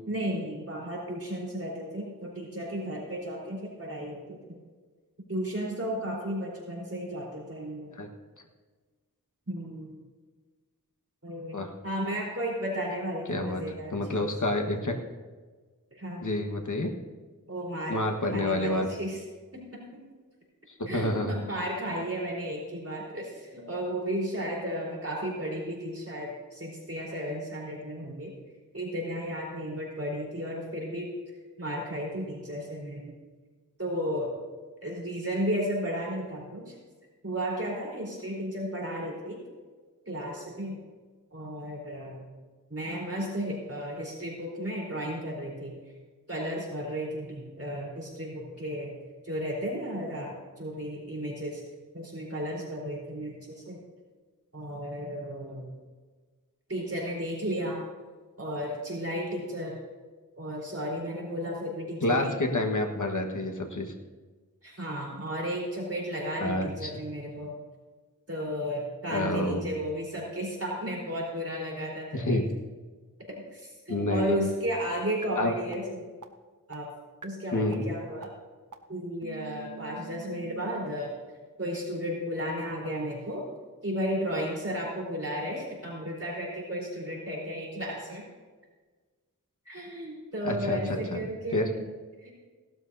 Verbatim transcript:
नहीं, नहीं, बाहर ट्यूशन्स रहते थे तो टीचर के घर पे जाके फिर पढ़ाई होती थी। ट्यूशन्स तो काफी बचपन से ही जाते थे हम लोग। अ- हम्म। वही वही। वाह, हाँ, मैं आपको एक बताने वाली थी क्या बात है, तो मजेदार मतलब चीज। उसका इफेक्ट। हाँ, जी बताइए। वो मार मार पड़ने खाने वाली वाली बात। चीज। मार खाई है मैंने एक ही बार। और वो भी शायद अ, मैं काफी बड़ी भी थी, शायद सिक्स या सेवन स्टैंडर्ड में होंगी। इतना याद नहीं, बट बड़ी थी और फिर भी मार खाई थी टीचर से मैंने। तो रीजन भी ऐसे बड़ा नहीं था कुछ। हुआ क्या था, हिस्ट्री टीचर पढ़ा रही थी क्लास में। और अ, मैं मस्त हिस्ट्री बुक में ड्राइंग कर रही थी, कलर्स भर रही थी हिस्ट्री बुक के, जो रहते हैं ना रा- जो भी इमेजेस, उसमें कलर्स भर रही थी मैं अच्छे से। और टीचर ने देख लिया और चिल्लाई टीचर। और सॉरी मैंने बोला, फिर भी टीचर क्लास एक। के टाइम में आप भर रहे थे ये सब चीज? हाँ, और एक चपेट लगा दी टीचर अच्छा। ने मेरे को। तो कान के नीचे, ओ, वो भी सबके सामने, बहुत बुरा लगा था तभी। और नहीं, उसके आगे आप। कॉमेडी है। अब उसके आगे हम्म। क्या हुआ कि अ, पाँच दस मिनट बाद अ, कोई स्टूडेंट बुलाने आ गया मेरे को कि भाई ड्राइंग सर आपको बुला रहे हैं। अमृता करके कोई स्टूडेंट है क्या ये क्लास में? तो मैं अच्छा अच्छा ऐसे अच्छा। करके फिर?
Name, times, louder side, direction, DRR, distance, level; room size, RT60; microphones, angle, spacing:
voice 1, 0.1-4.6 5.3-7.9 9.5-9.9 11.2-14.3 15.9-16.3 17.5-18.0 18.3-19.2 19.5-19.8 20.9-28.3 28.7-31.1 31.6-33.1 33.8-34.3 34.8-36.7 37.2-39.4 40.1-40.8 41.3-42.2 42.7-45.7 46.3-48.9 49.2-51.6 51.9-53.8 54.5-55.7 56.7-57.8 58.4-59.7 60.4-62.3 64.6-67.5 68.3-72.4 73.3-76.1 76.7-76.9 77.2-78.3 78.9-81.1 81.6-83.4 83.8-88.2 89.7-91.9 92.2-92.3, equal, 45° right, -3 dB, 4.1 m, -34 dB
voice 2, 13.3-13.6 13.9-14.9 16.2-16.9 17.9-18.8 20.8-21.3 62.0-63.9 66.4-66.9 69.1-69.7 72.1-72.5 73.9-74.4 75.3-75.5 77.5-77.8 90.4-91.2 91.5-91.7, left 1 dB, 60° left, 3 dB, 1.5 m, -28 dB
sound 1, 75.2-75.3 75.7-75.8 76.2-76.3 76.7-76.8 77.2-77.3 77.7-77.8 78.2-78.3 78.7-78.8 79.2-81.0, right 9 dB, 65° right, 1.0 m, -44 dB
17.5 x 12.5 x 2.7 m, 1.4 s
wide cardioid pair, 55°, 34 cm